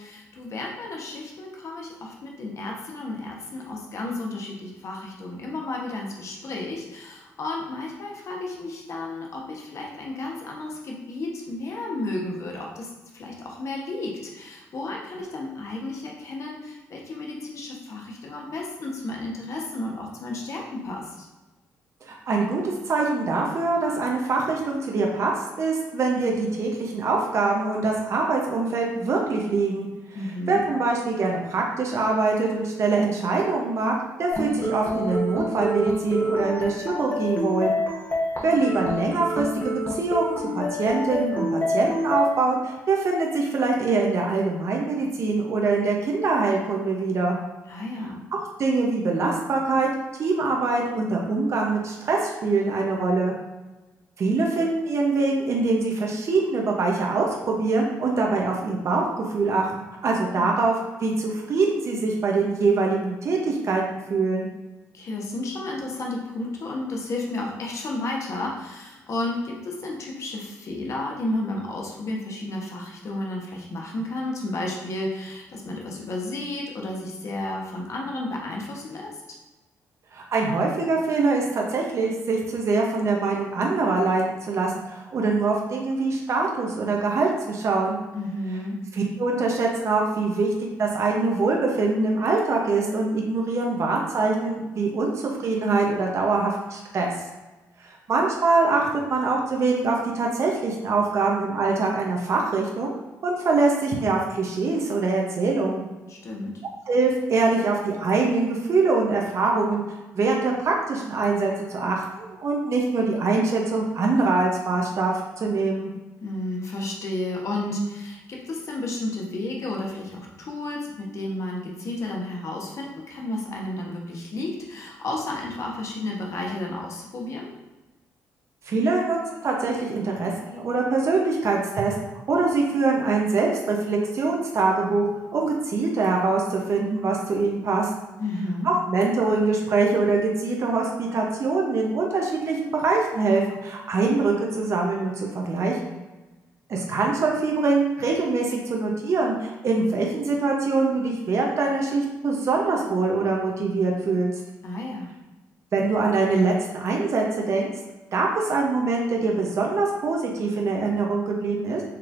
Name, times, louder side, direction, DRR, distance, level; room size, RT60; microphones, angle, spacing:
voice 1, 0.0-21.3 30.1-30.6 47.7-48.2 60.3-60.6 64.9-79.2 88.1-88.8 106.1-106.5 116.2-127.5 138.2-138.7 154.6-155.1, left 2 dB, 55° left, 0 dB, 0.9 m, -32 dB
voice 2, 22.1-25.3 25.6-29.9 30.5-37.7 38.4-47.4 48.6-49.9 50.2-53.3 54.2-59.7 60.0-60.7 61.0-64.5 80.1-88.0 88.9-90.5 90.8-97.1 97.8-102.9 103.2-105.9 106.9-109.8 110.1-115.9 128.6-131.9 132.3-137.9 138.6-146.0 146.7-154.3 155.7-157.7 158.1-161.8, right 3 dB, 50° right, 0 dB, 0.7 m, -24 dB
sound 1, 34.3-42.3, left 1 dB, 25° left, 0.9 m, -27 dB
4.5 x 3.2 x 2.5 m, 1.1 s
cardioid pair, 75°, 6 cm